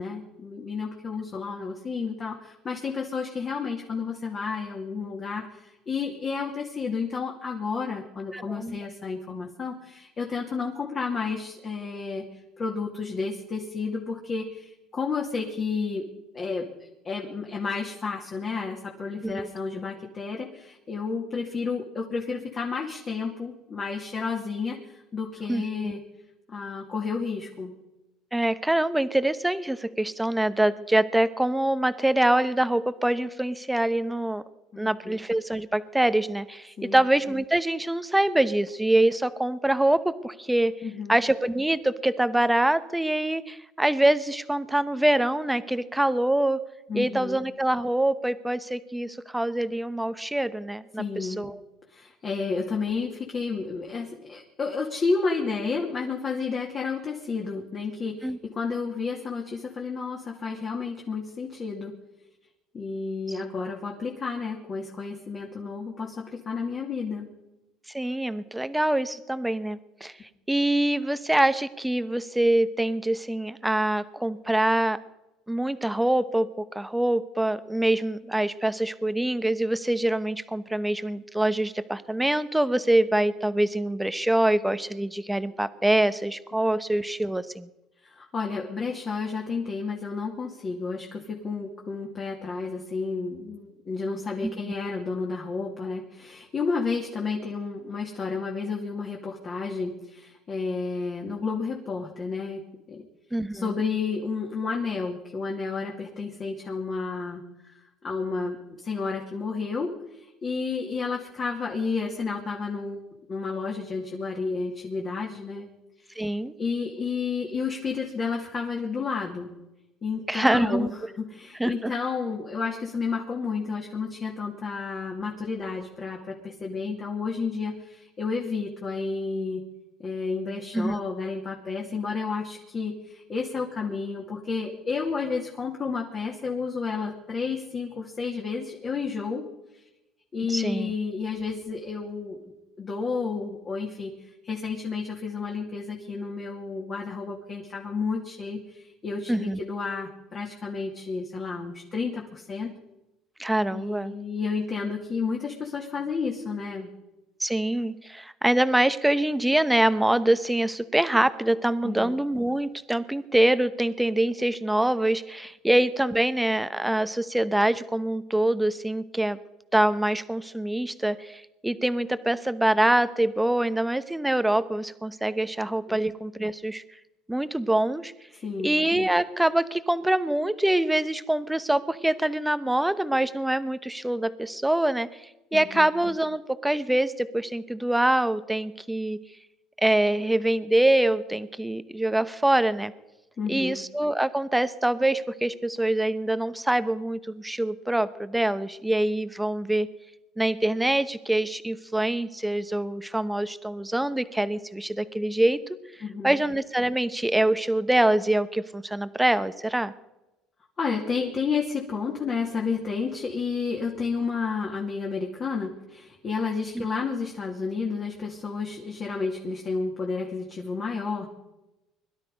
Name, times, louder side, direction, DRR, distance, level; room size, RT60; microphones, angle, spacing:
voice 1, 0.0-12.3 12.6-16.1 16.3-26.0 26.5-27.7 34.7-35.2 36.8-37.0 40.8-41.2 46.9-47.4 51.0-51.4 51.9-62.0 62.7-67.3 88.0-102.6 102.9-103.1 103.5-113.0 113.3-119.5 120.0-129.6 130.0-139.4 139.7-139.8 140.3-142.5 142.8-144.1 144.4-152.7 153.7-156.9 161.8-162.2 175.9-176.0 178.4-178.7 185.5-185.9 193.4-193.8 206.0-206.4 210.8-221.3, left 4 dB, 30° left, -1 dB, 2.5 m, -31 dB
voice 2, 8.3-8.8 19.2-19.5 25.5-25.9 28.3-34.4 34.8-40.7 41.1-46.6 46.9-51.6 58.2-58.4 67.9-70.1 70.5-75.0 75.5-76.5 76.7-87.7 94.4-94.7 103.3-103.8 116.2-116.5 120.3-120.9 121.6-121.9 130.7-131.0 140.5-140.9 149.3-149.6 153.4-154.1 157.4-169.4 169.7-176.8 177.3-178.1 178.6-189.2 189.8-192.9 193.5-199.9 200.4-205.6 206.2-209.9 216.8-216.9, right 1 dB, 5° right, 12 dB, 0.9 m, -25 dB
21.5 x 12.0 x 5.4 m, 0.96 s
cardioid pair, 125°, 0 cm